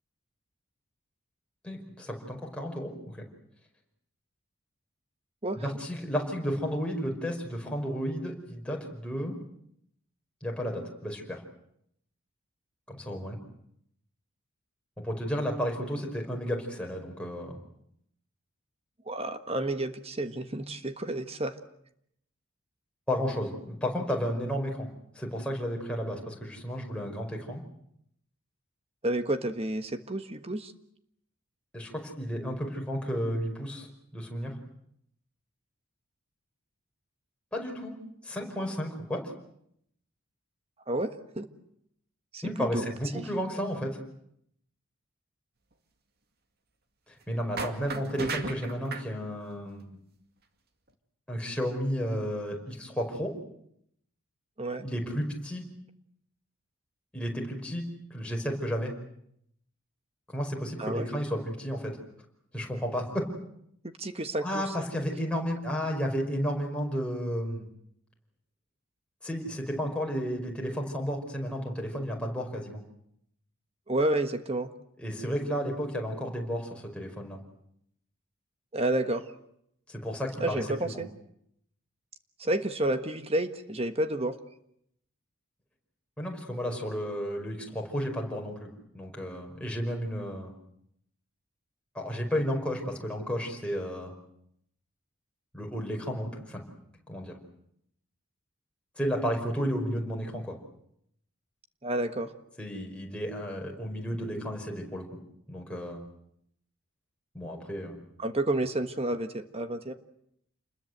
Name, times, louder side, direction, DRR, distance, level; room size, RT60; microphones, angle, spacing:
voice 1, 1.6-3.2 5.5-9.3 10.4-11.4 12.9-13.4 15.0-17.6 23.1-24.9 25.1-27.6 31.7-33.9 34.1-34.6 37.5-37.9 38.2-39.3 42.4-44.0 47.1-50.0 51.3-53.3 54.8-55.7 57.1-57.8 58.1-58.9 60.3-62.0 62.5-63.2 64.4-67.6 69.2-72.8 75.0-77.4 79.9-81.0 86.2-88.7 88.9-90.5 91.9-94.1 95.5-96.6 97.1-97.3 99.0-100.6 102.6-105.1 105.5-106.0 107.3-107.9, equal, 5° left, 0 dB, 5.2 m, -32 dB
voice 2, 19.1-21.5 29.0-30.7 40.9-41.5 42.3-43.2 54.6-54.8 60.8-61.1 64.0-64.6 73.9-74.7 78.7-79.3 80.4-81.1 82.4-84.4 101.8-102.3 108.2-109.9, right 1 dB, 30° right, 9 dB, 1.4 m, -30 dB
sound 1, 47.6-49.1, right 3 dB, 45° right, 2.3 m, -34 dB
28.5 x 21.5 x 8.1 m, 0.74 s
head